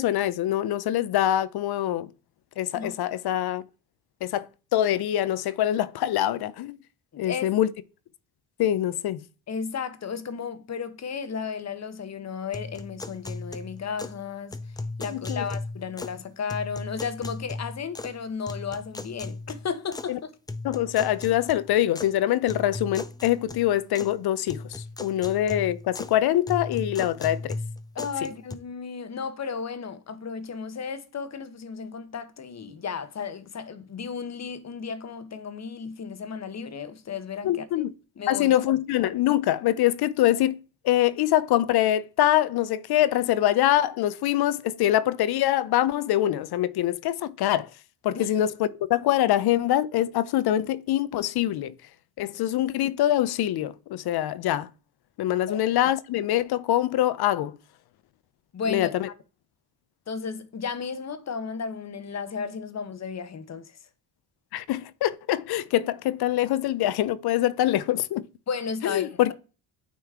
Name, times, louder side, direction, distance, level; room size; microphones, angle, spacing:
voice 1, 0.0-2.1 2.6-3.6 4.2-4.5 4.7-6.8 7.2-7.7 8.6-9.2 15.3-15.4 20.1-20.2 20.6-24.6 25.0-27.6 37.4-37.9 38.3-40.6 40.8-47.7 48.0-51.7 52.2-54.7 55.2-57.5 58.7-59.1 64.5-68.2 68.8-69.3, left 12 dB, 60° left, 0.5 m, -24 dB
voice 2, 7.1-7.5 9.5-14.6 15.0-20.3 27.9-37.9 38.2-38.6 48.1-48.3 55.5-55.6 58.5-58.9 60.1-63.8 68.5-69.3, left 6 dB, 35° left, 0.9 m, -34 dB
sound 1, 12.5-14.2 14.5-16.2 16.5-18.2 18.5-20.1 20.5-22.1 22.5-24.2 24.5-26.2 26.5-28.5, left 2 dB, 10° left, 0.4 m, -37 dB
9.0 x 3.0 x 3.6 m
supercardioid pair, 75°, 45 cm